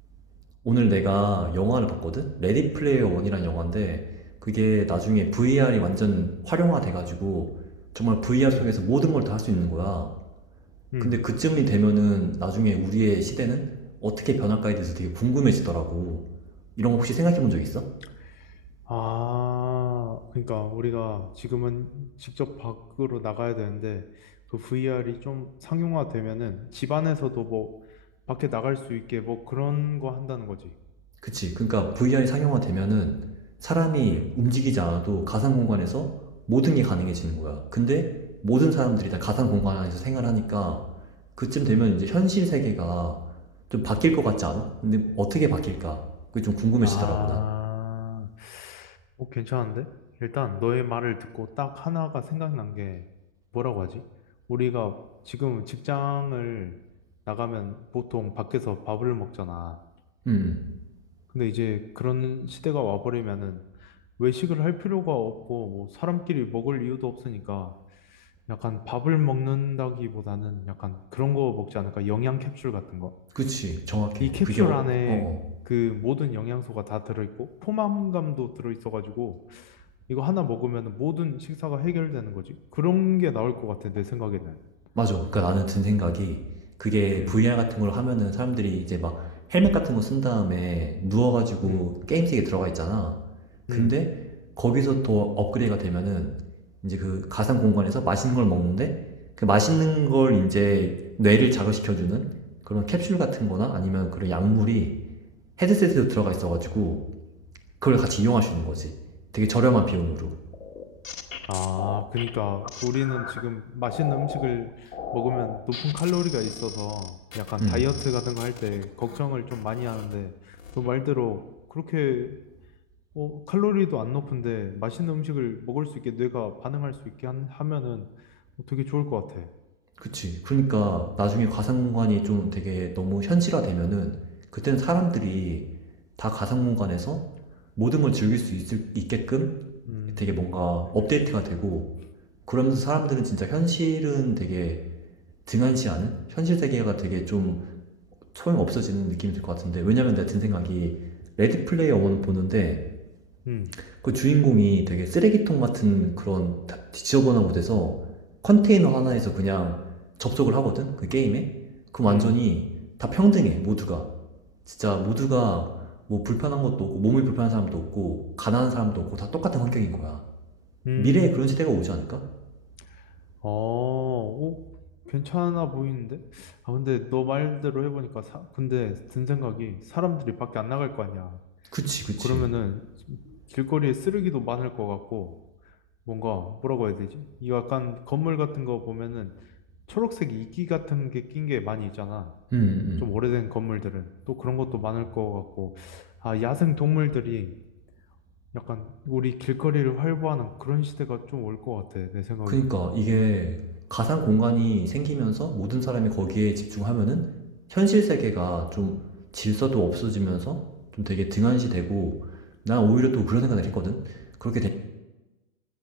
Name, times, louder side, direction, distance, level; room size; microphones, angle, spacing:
voice 1, 0.6-4.0 4.4-7.5 7.9-10.1 11.0-16.3 16.8-18.0 31.2-33.2 33.6-36.2 36.5-40.8 41.4-43.2 43.7-46.0 46.3-47.4 60.3-60.6 73.3-74.7 75.1-75.4 85.0-86.4 86.8-93.2 93.7-94.2 94.6-96.4 96.8-99.0 99.4-102.4 102.7-105.0 105.6-107.0 107.8-109.0 109.3-110.4 117.6-117.8 130.0-134.2 134.5-135.7 136.2-137.3 137.8-139.7 140.2-141.9 142.5-144.8 145.5-147.7 148.3-151.0 151.4-152.8 153.7-158.0 158.4-159.8 160.2-161.6 161.9-162.6 163.0-164.1 164.8-165.7 166.1-170.2 171.0-172.4 181.7-182.5 192.5-193.1 202.5-203.6 203.9-207.3 207.7-209.0 209.3-210.7 211.0-214.7, right 3 dB, 10° right, 0.9 m, -24 dB
voice 2, 18.9-27.7 28.3-30.6 34.1-34.2 41.6-41.9 46.8-49.9 50.2-53.0 53.5-54.0 54.5-55.0 55.3-56.7 57.3-59.8 61.3-67.7 68.1-73.1 74.2-75.3 75.7-79.8 80.1-84.6 87.2-87.4 91.6-91.9 93.7-94.0 111.5-121.4 121.7-122.4 123.1-127.0 127.2-128.0 128.7-129.5 139.9-140.4 141.2-141.3 153.5-153.7 162.1-162.3 165.3-165.6 170.8-171.6 173.0-173.1 173.4-174.6 175.1-181.4 182.2-182.8 183.1-185.3 186.1-189.3 189.9-192.3 193.0-197.5 198.5-202.6, left 12 dB, 40° left, 0.6 m, -28 dB
sound 1, 110.5-113.4 113.9-114.5 114.9-119.2 119.5-120.2 120.5-120.9, left 7 dB, 85° left, 2.1 m, -36 dB
24.5 x 8.4 x 5.2 m
hypercardioid pair, 140°, 39 cm